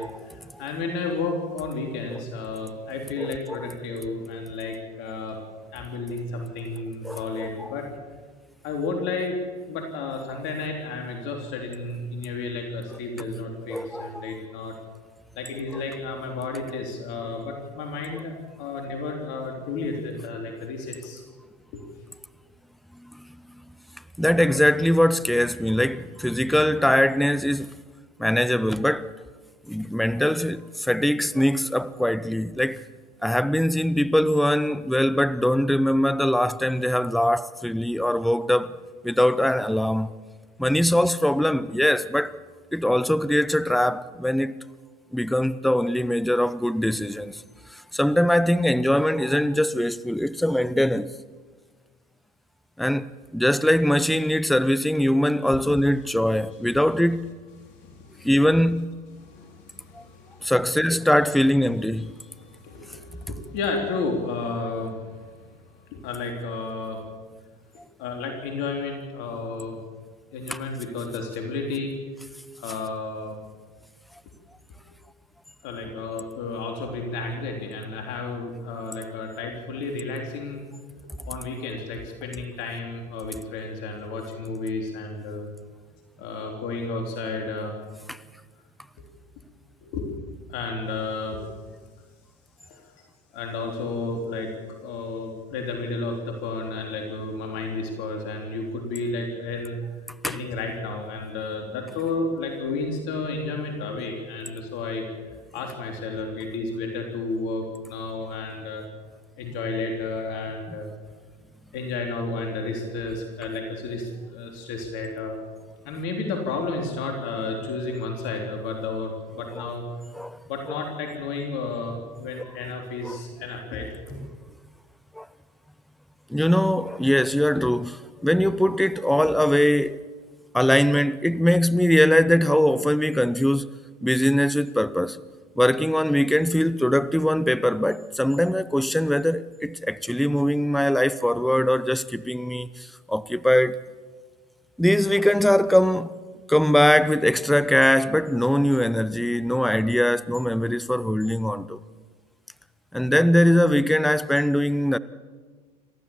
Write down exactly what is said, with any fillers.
And when I work on weekends, uh, I feel like productive and like uh, I'm building something solid. But I won't lie. But uh, Sunday night I'm exhausted in in a way like uh, sleep does not fix, and it not like it is like uh, my body says, uh, but my mind uh, never uh, truly uh, like resets. That exactly what scares me. Like physical tiredness is manageable, but mental fa- fatigue sneaks up quietly. Like I have been seen people who earn well but don't remember the last time they have laughed freely or woke up without an alarm. Money solves problem, yes, but it also creates a trap when it becomes the only measure of good decisions. Sometimes I think enjoyment isn't just wasteful; it's a maintenance. And just like machine needs servicing, human also need joy. Without it, even success start feeling empty. Yeah, true. Uh, uh, like uh, uh, like enjoyment, uh, enjoyment without the stability. Uh, uh, like uh, uh, also bring the anxiety, and I have uh, like uh, tried fully relaxing on weekends, like spending time uh, with friends and watching movies and uh, uh, going outside uh, and uh, and also like uh, like the middle of the fun, and like uh, my mind whispers and you could be like in winning right now, and uh, that so like wins the enjoyment away. And so I ask myself, it is better to work now and uh, enjoy later, and uh, enjoy now and risk this uh, like uh, risk uh, stress later. And maybe the problem is not uh, choosing one side, uh, but the but now but not like knowing uh, when enough is enough, right? You know, yes, you are true. When you put it all away, alignment, it makes me realize that how often we confuse busyness with purpose. Working on weekend feels productive on paper, but sometimes I question whether it's actually moving my life forward or just keeping me occupied. These weekends are come come back with extra cash, but no new energy, no ideas, no memories for holding on to. And then there is a weekend I spend doing nothing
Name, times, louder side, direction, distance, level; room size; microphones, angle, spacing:
voice 1, 0.2-5.4 5.7-7.9 8.6-9.4 9.7-14.8 15.4-21.2 21.7-21.9 57.6-58.3 59.2-60.5 62.4-65.3 65.9-67.0 68.0-69.8 70.3-72.0 72.6-73.4 75.6-80.6 81.3-85.5 86.2-87.7 89.0-89.1 89.8-90.1 90.5-91.4 92.6-92.9 93.3-99.8 100.2-105.0 105.5-108.9 109.4-110.9 111.7-115.4 115.8-119.8 120.5-124.2, left 3 dB, 65° left, 3.8 m, -32 dB
voice 2, 3.2-3.7 7.0-7.5 13.7-14.3 15.7-15.8 18.1-18.2 24.2-27.7 28.2-29.1 29.7-32.8 33.2-40.1 40.6-42.4 42.7-44.6 45.1-47.4 47.7-51.1 52.8-53.1 53.3-57.3 58.2-58.9 60.0-60.1 60.4-62.1 70.5-70.6 88.1-88.2 100.2-100.4 120.1-120.4 123.0-123.2 125.2-125.3 126.3-130.0 130.5-133.7 134.0-135.2 135.6-143.8 144.8-146.1 146.5-151.8 152.9-155.0, left 1 dB, ahead, 0.8 m, -22 dB
27.5 x 14.5 x 7.4 m
hypercardioid pair, 90°, 20 cm